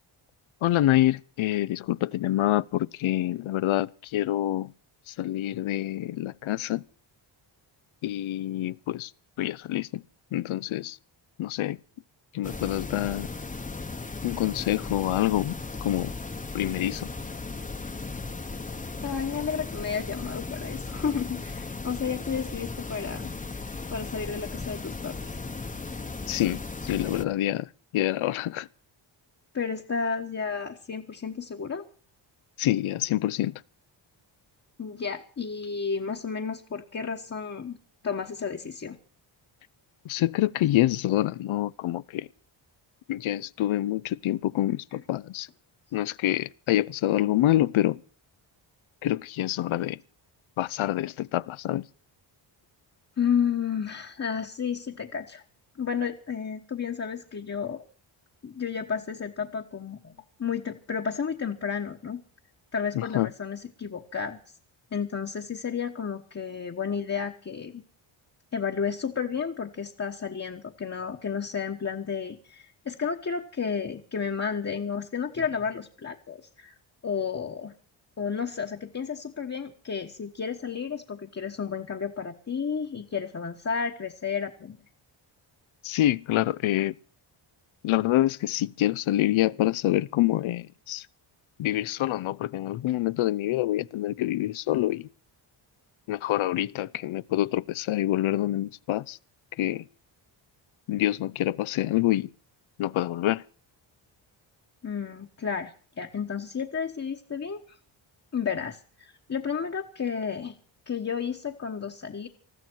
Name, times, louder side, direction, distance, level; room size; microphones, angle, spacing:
voice 1, 0.6-4.7 5.1-6.8 8.0-9.1 9.4-10.0 10.3-11.0 11.4-11.8 12.3-13.3 14.2-16.1 16.5-17.1 26.3-28.7 32.6-33.5 40.0-42.3 43.1-45.5 45.9-48.0 49.0-50.0 50.6-51.8 62.9-63.3 85.8-86.9 87.8-91.1 91.6-95.1 96.1-99.2 99.6-99.8 100.9-102.3 102.8-103.4, left 14 dB, 80° left, 0.7 m, -26 dB
sound 1, 12.4-27.2, left 3 dB, 15° left, 0.9 m, -36 dB
voice 2, 19.0-23.3 23.9-25.3 29.5-31.8 34.8-37.8 38.0-39.0 53.2-55.4 55.7-57.8 58.4-62.2 62.7-64.4 64.9-67.8 68.5-76.7 77.0-77.7 78.2-84.8 104.8-107.6 108.3-110.6 110.9-112.3, left 6 dB, 35° left, 1.2 m, -32 dB
20.0 x 14.0 x 4.6 m
cardioid pair, 120°, 47 cm